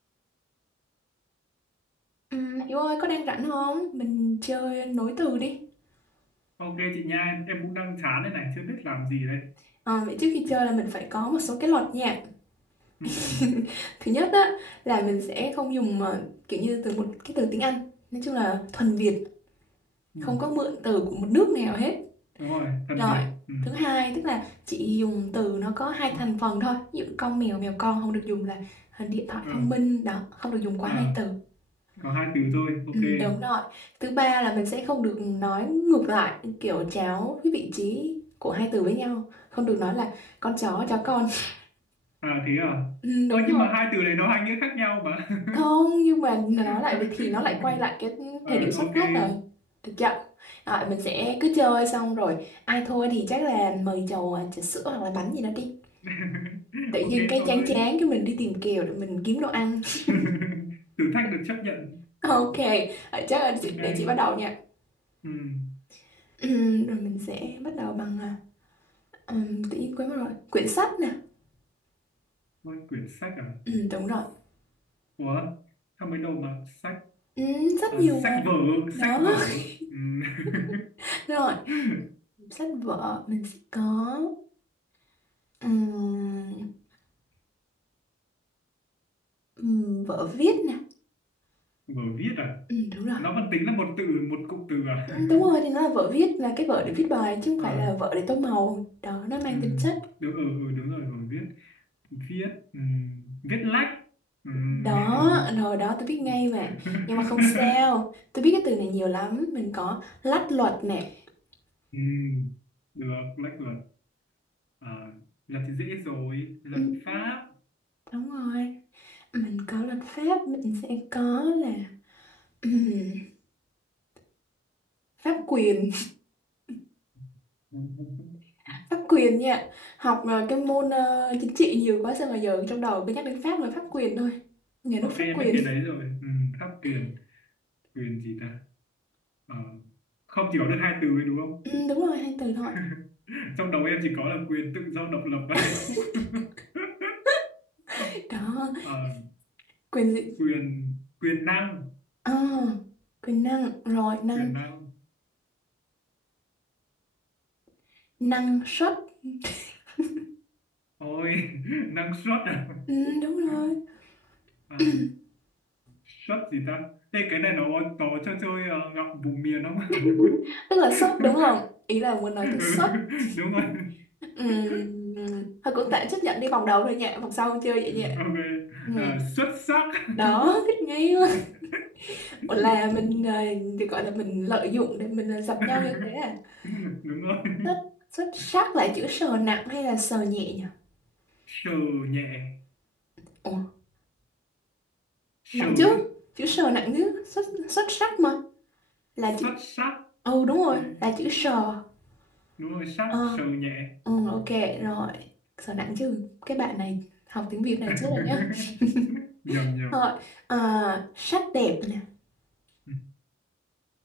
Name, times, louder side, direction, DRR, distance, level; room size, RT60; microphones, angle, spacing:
voice 1, 2.3-5.6 9.9-12.2 13.0-17.8 18.1-19.2 20.2-21.9 22.4-22.5 23.0-23.2 23.7-31.3 32.4-32.5 32.9-38.1 38.4-41.6 43.0-43.7 45.5-49.4 50.0-55.7 56.9-60.1 62.2-64.5 66.4-68.4 69.3-71.1 73.7-74.2 77.4-78.5 78.9-79.6 81.0-81.8 82.5-84.3 85.6-86.7 89.6-90.8 92.7-93.2 95.2-99.9 104.8-106.7 107.1-108.0 108.3-111.1 116.7-117.2 118.1-118.7 119.0-121.9 122.6-123.2 125.2-126.0 126.7-126.8 128.7-134.4 134.8-135.6 141.7-142.7 145.5-146.1 147.3-147.4 147.9-148.9 149.9-150.3 152.2-152.8 153.2-154.6 158.2-159.0 159.2-160.1 162.9-163.8 164.8-165.1 169.9-171.6 171.9-172.9 174.4-178.1 178.9-179.1 180.2-181.4 182.0-186.7 187.6-187.7 188.2-190.7 193.4-193.6 195.5-196.0 196.4-198.4 199.2-199.4 200.3-201.8 203.1-203.4 204.1-205.1 205.6-206.9 207.3-209.1 209.5-209.6 209.9-212.0, equal, 10° left, 2 dB, 2.7 m, -26 dB
voice 2, 6.6-9.5 13.0-13.4 20.1-20.4 22.4-23.7 29.4-29.7 30.8-31.1 32.0-33.3 42.2-42.9 43.3-45.7 46.6-47.8 48.4-49.3 56.0-57.8 60.1-60.7 61.0-62.0 63.6-64.1 65.2-65.7 72.6-73.6 75.2-75.5 76.0-77.0 77.9-80.9 81.7-82.1 91.9-92.6 93.2-95.5 97.6-98.0 99.5-99.9 100.2-101.7 102.1-104.0 104.4-105.5 106.2-107.8 111.9-112.5 113.0-113.8 114.8-115.2 115.5-117.5 127.2-127.3 127.7-128.4 128.7-128.8 135.0-137.2 138.0-138.6 139.5-139.8 140.3-141.6 142.6-143.0 143.3-146.4 146.7-147.2 148.0-148.5 148.8-149.3 150.4-150.9 151.2-151.9 154.3-154.9 161.0-162.8 163.5-163.7 164.7-165.0 166.1-166.9 167.1-170.3 170.9-171.6 172.4-173.9 174.5-174.8 175.9-176.0 177.9-180.5 181.3-181.4 182.4-182.7 185.6-186.1 186.6-187.7 188.4-188.5 191.5-192.5 195.5-196.0 199.4-200.0 200.7-201.0 202.6-203.9 207.9-208.7 209.1-210.0 212.9-213.0, left 1 dB, 65° left, 3 dB, 2.0 m, -29 dB
10.5 x 10.5 x 2.5 m, 0.37 s
head